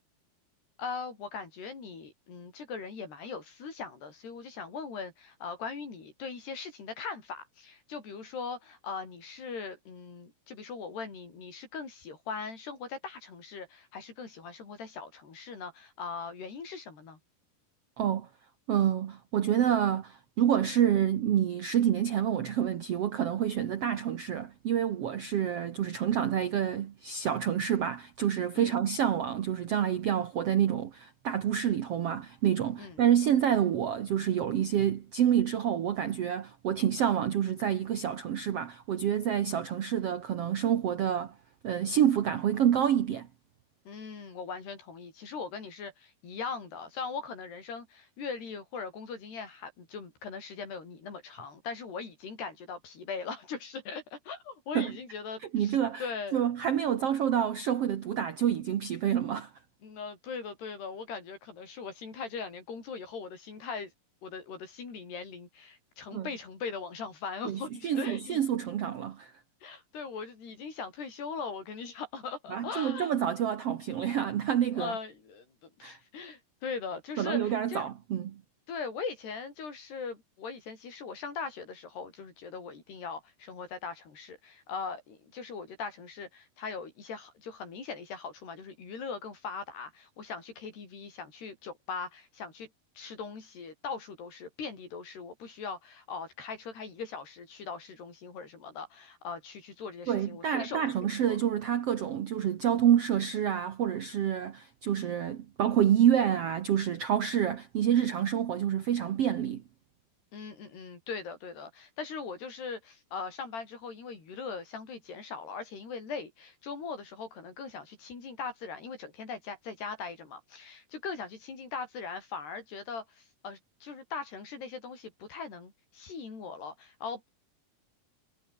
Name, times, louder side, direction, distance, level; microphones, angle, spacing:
voice 1, 0.8-17.2 28.6-28.8 32.8-33.0 43.9-56.4 59.8-63.9 64.2-68.4 69.6-73.1 74.7-77.9 78.7-92.7 93.0-101.4 110.3-127.3, left 5 dB, 80° left, 8.2 m, -40 dB
voice 2, 18.0-18.3 18.7-41.3 41.6-43.3 54.7-54.9 55.5-56.1 56.3-59.5 66.1-66.3 67.4-69.3 72.5-75.0 75.8-76.0 77.2-78.4 100.1-109.6, right 9 dB, 90° right, 1.3 m, -28 dB
omnidirectional pair, 4.6 m